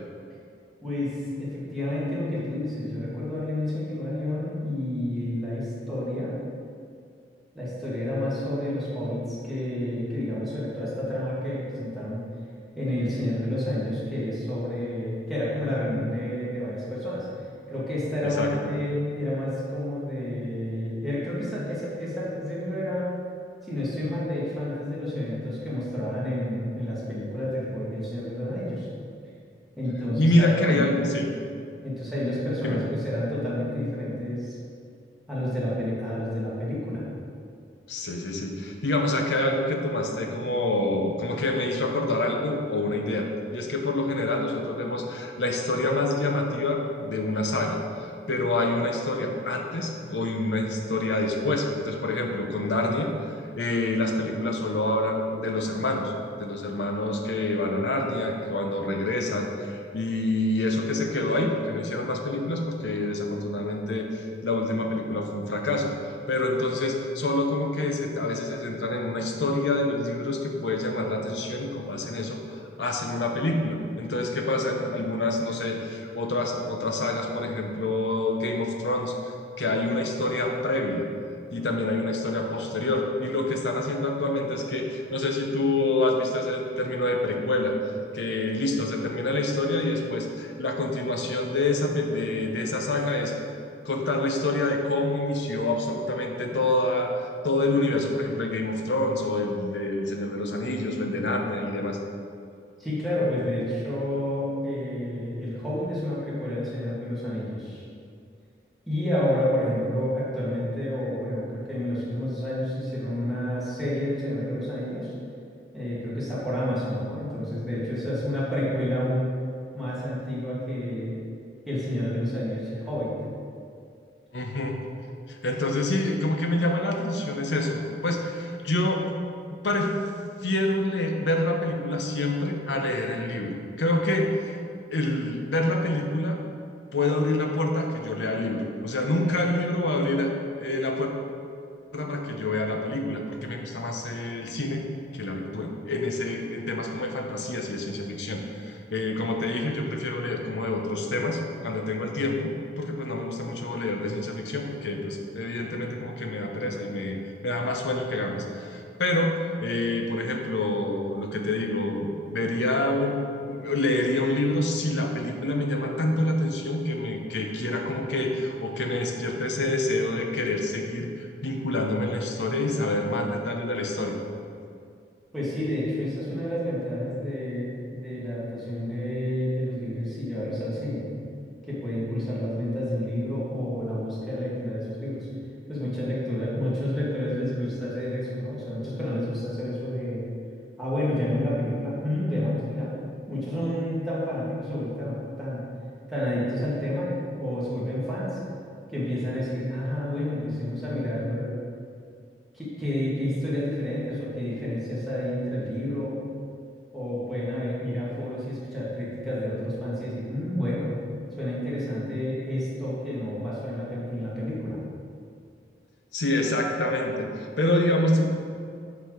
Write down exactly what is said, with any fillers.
Pues efectivamente lo que tú dices, yo recuerdo haber leído ese libro de León y la historia, la historia era más sobre los hobbits que, que digamos sobre toda esta trama que presentaron en El Señor de los Anillos, que es sobre, que era como la reunión de, de varias personas. Creo que esta era más Exacto. de, era más como de, era- creo que esa, esa, esa- ese libro era, si no estoy mal, de hecho antes de los eventos que mostraban en, en las películas del Hobbit y El Señor de los Anillos. Y Entonces mira que hay algo, sí, ahí, entonces ahí los personajes dime. pues eran totalmente diferentes a los de la peli- a los de la película. Sí, sí, sí. Digamos, aquí hay algo que tomaste como, como que me hizo acordar algo o una idea. Y es que por lo general nosotros vemos la historia más llamativa de una saga, pero hay una historia antes o hay una historia después. Entonces, por ejemplo, con Narnia, eh, las películas solo hablan de los hermanos, de los hermanos que van a Narnia, que cuando regresan, y eso que se quedó ahí, porque no hicieron más películas, porque desafortunadamente la última película fue un fracaso, pero entonces solo como que se, a veces se centran en una historia de los libros que puede llamar la atención y como hacen eso, hacen una película. Entonces, ¿qué pasa en algunas, no sé, otras, otras sagas, por ejemplo, Game of Thrones, que hay una historia previa y también hay una historia posterior? Y lo que están haciendo actualmente es que, no sé si tú has visto ese término de precuela, que listo, se termina la historia y después la continuación de esa, de, de esa saga es contar la historia de cómo inició absolutamente toda, todo el universo, por ejemplo, el Game of Thrones o el del Señor de los Anillos o el de Narnia y demás. Sí, claro, pues de hecho eh, El Hobbit es una precuela del Señor de los Anillos. Y ahora, por ejemplo, actualmente, o bueno, creo que en los últimos dos años hicieron una serie del Señor de los Anillos, eh, creo que está por Amazon, ¿no? Entonces, de hecho, esa es una precuela aún más antigua que El Señor de los Anillos y El Hobbit. Ujú. Entonces sí, como que me llama la atención es eso. Pues yo prefiero leer- ver la película siempre a leer el libro. Creo que el ver la película puede abrir la puerta a que yo lea el libro. O sea, nunca el libro va a abrir eh, la puerta para que yo vea la película, porque me gusta más el cine que la lectura, en, ese, en temas como de fantasías y de ciencia ficción. Eh, como te dije, yo prefiero leer como de otros temas cuando tengo el tiempo, porque pues no me gusta mucho leer de ciencia ficción, porque pues evidentemente como que me da pereza y me, me da más sueño que ganas. Pero, eh, por ejemplo, lo que te digo, vería un, leería un libro si la película me llama tanto la atención que me que quiera como que o que me despierte ese deseo de querer seguir vinculándome en la historia y saber más detalles de la historia. Pues sí, de hecho, esa es una de las ventajas de, de la adaptación de, de los libros y llevarlos al cine, que puede impulsar las ventas de un libro o la búsqueda de lectura de esos libros. Pues muchas lecturas, muchos lectores les gusta hacer eso, ¿no? O sea, a muchas personas les gusta hacer eso de, ah, bueno, ya vimos la película, mm, veámosla. Muchos son tan fanáticos, se vuelven tan, tan, tan adictos al tema o se vuelven fans que empiezan a decir, ah, bueno, empecemos a mirar qué, qué- qué historias diferentes o qué diferencias hay entre el libro, o pueden haber- ir a foros y escuchar críticas de otros fans y decir, "Mm, bueno, suena interesante esto que no pasó en la, pel- en la película". Sí, exactamente. Pero digamos,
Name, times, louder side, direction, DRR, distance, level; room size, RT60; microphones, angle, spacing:
voice 1, 0.8-6.4 7.5-12.2 12.7-17.3 17.7-23.1 23.6-28.9 29.8-31.0 31.8-34.5 35.3-37.0 102.8-107.8 108.9-115.1 115.7-119.3 119.7-121.2 121.6-123.1 175.3-181.0 181.6-185.3 185.7-190.2 190.8-192.9 193.3-195.6 196.1-198.4 198.9-201.6 202.5-206.1 206.9-210.9 211.4-214.8, left 1 dB, ahead, -10 dB, 1.7 m, -29 dB
voice 2, 18.2-18.7 30.2-31.3 32.6-32.8 37.9-53.1 53.6-56.1 56.4-81.1 81.5-87.8 88.1-93.3 93.7-102.0 124.3-124.8 125.3-129.0 129.6-129.9 130.4-134.5 134.9-136.4 136.9-141.1 141.9-144.8 145.1-163.2 163.5-174.2 216.1-218.2, left 2 dB, 90° left, 3 dB, 0.7 m, -27 dB
6.9 x 4.2 x 4.6 m, 2.3 s
head